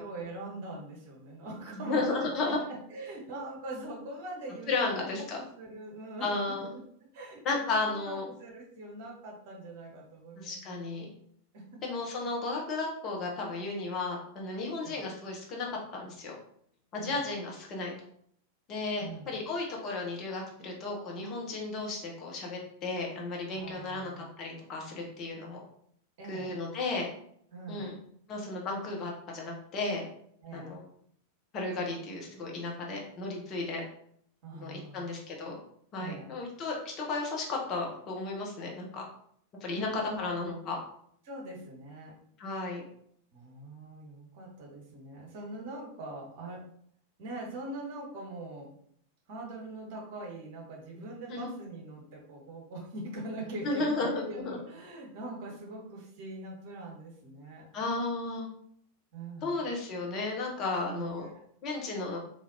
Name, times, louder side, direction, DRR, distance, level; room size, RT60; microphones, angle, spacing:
voice 1, 0.0-6.6 7.1-10.5 11.0-11.2 11.5-11.8 14.8-15.0 17.0-17.3 19.0-19.4 23.5-24.2 26.2-26.6 27.5-28.0 30.4-30.8 34.4-35.2 36.0-36.4 39.7-40.5 41.2-42.1 43.3-46.6 47.2-48.7 49.3-57.7 59.1-59.6 60.9-61.4, right 2 dB, 50° right, -2 dB, 1.3 m, -42 dB
voice 2, 1.8-2.6 4.7-5.4 6.2-6.7 7.4-8.2 10.3-11.1 11.8-16.4 16.9-17.9 18.7-25.6 26.3-27.1 27.7-28.0 28.3-30.1 30.5-30.8 31.5-33.8 34.6-35.6 35.9-39.0 39.6-40.8 42.4-42.8 50.9-51.0 51.3-51.5 53.5-54.6 57.7-58.5 59.4-61.3 61.6-62.2, left 3 dB, 35° left, -1 dB, 1.1 m, -34 dB
3.9 x 3.0 x 2.9 m, 0.66 s
figure-of-eight pair, 90°, 0 cm